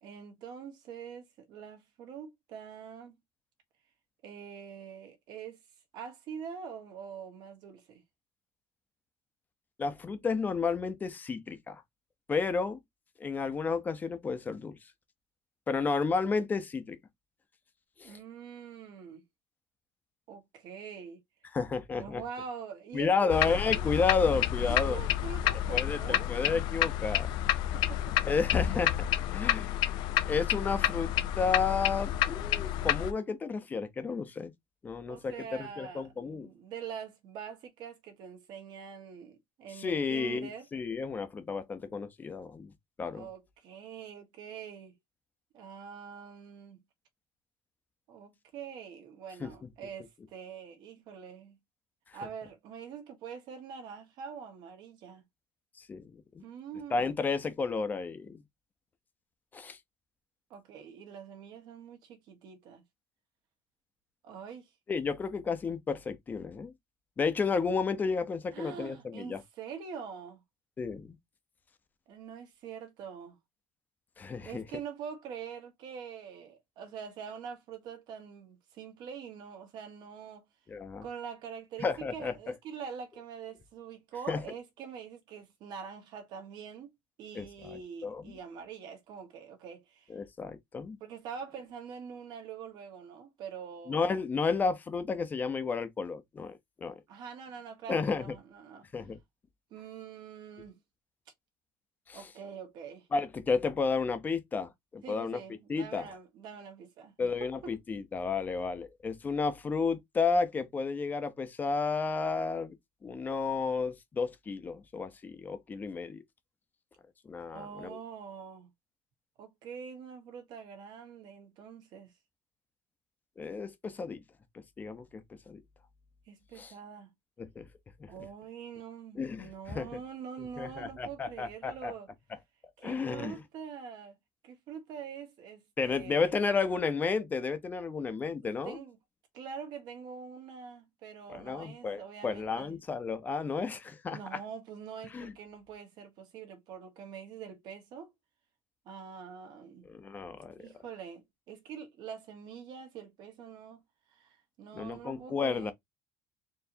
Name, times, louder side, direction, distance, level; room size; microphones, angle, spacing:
voice 1, 0.0-3.2 4.2-5.6 5.9-8.0 18.0-19.2 20.3-21.2 21.9-23.4 23.7-23.9 24.6-26.3 27.7-28.1 35.1-40.7 43.1-44.9 45.5-46.8 48.1-51.6 52.1-55.2 56.4-57.1 60.5-62.8 64.2-64.7 68.5-70.4 72.1-73.4 74.4-80.4 81.0-86.9 87.2-90.1 91.0-94.2 97.1-98.9 99.7-100.8 102.1-103.1 105.0-107.8 117.5-118.7 119.4-122.1 126.3-127.1 128.1-132.1 132.8-134.1 134.4-136.3 138.4-139.0 139.3-142.8 144.1-148.1 148.8-149.8 150.6-153.8 154.1-155.7, right 7 dB, 55° right, 1.5 m, -44 dB
voice 2, 9.8-11.8 12.3-12.8 13.2-14.8 15.7-17.0 18.0-18.2 21.5-22.2 22.9-25.0 25.7-27.3 28.2-28.9 29.3-29.7 30.2-34.5 34.8-36.5 39.8-42.7 43.0-43.3 49.4-49.7 55.8-56.4 56.9-58.4 59.5-59.8 64.9-66.7 67.2-69.4 70.8-71.2 74.2-74.6 80.7-81.0 81.8-82.3 84.3-84.4 87.3-87.7 88.0-88.2 90.1-91.0 93.9-97.0 97.9-98.3 98.9-99.2 102.1-102.3 103.1-105.4 105.7-106.1 107.2-112.8 113.0-116.2 117.2-118.0 123.4-124.2 124.8-125.6 126.6-126.7 127.4-127.6 128.0-128.1 129.2-129.9 130.4-131.9 132.8-133.4 135.8-138.8 141.3-144.2 145.1-145.3 149.9-150.5 154.7-155.7, left 5 dB, 20° left, 0.7 m, -32 dB
sound 1, 23.3-33.1, left 12 dB, 65° left, 0.5 m, -29 dB
4.4 x 3.1 x 2.7 m
cardioid pair, 155°, 9 cm